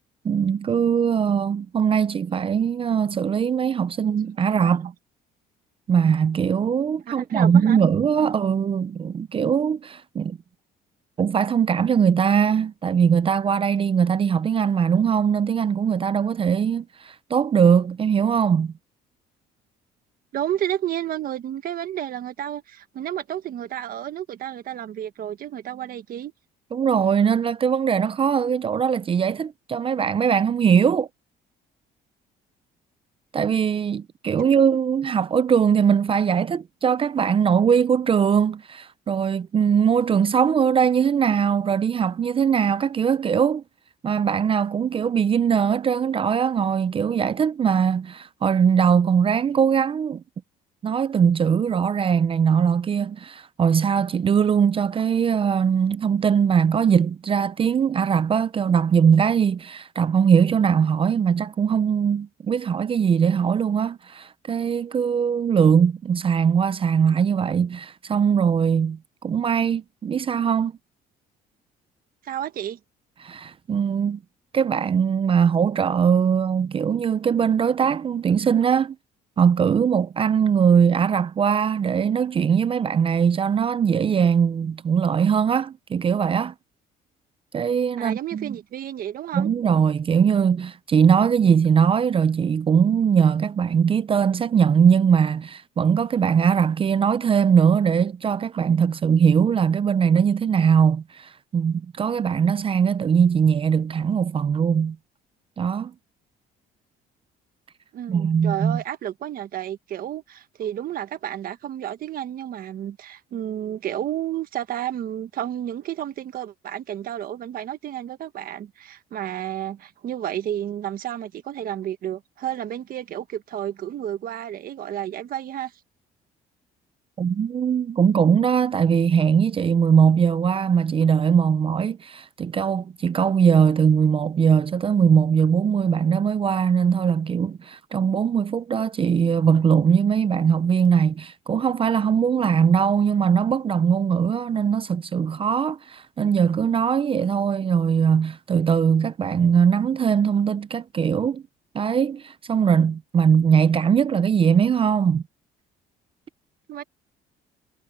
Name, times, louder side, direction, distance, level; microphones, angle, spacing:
voice 1, 0.2-4.9 5.9-10.4 11.2-18.7 26.7-31.1 33.3-43.6 44.0-50.2 50.8-70.7 73.2-74.2 74.5-79.0 79.4-86.5 87.5-88.5 89.3-105.0 105.6-105.9 108.1-108.8 127.2-151.4 151.7-155.2, right 7 dB, 30° right, 0.5 m, -21 dB
voice 2, 7.1-7.8 8.2-8.4 20.3-26.3 34.4-34.5 72.2-72.8 88.0-89.5 107.9-125.7 156.7-156.8, right 11 dB, 60° right, 1.4 m, -31 dB
cardioid pair, 110°, 17 cm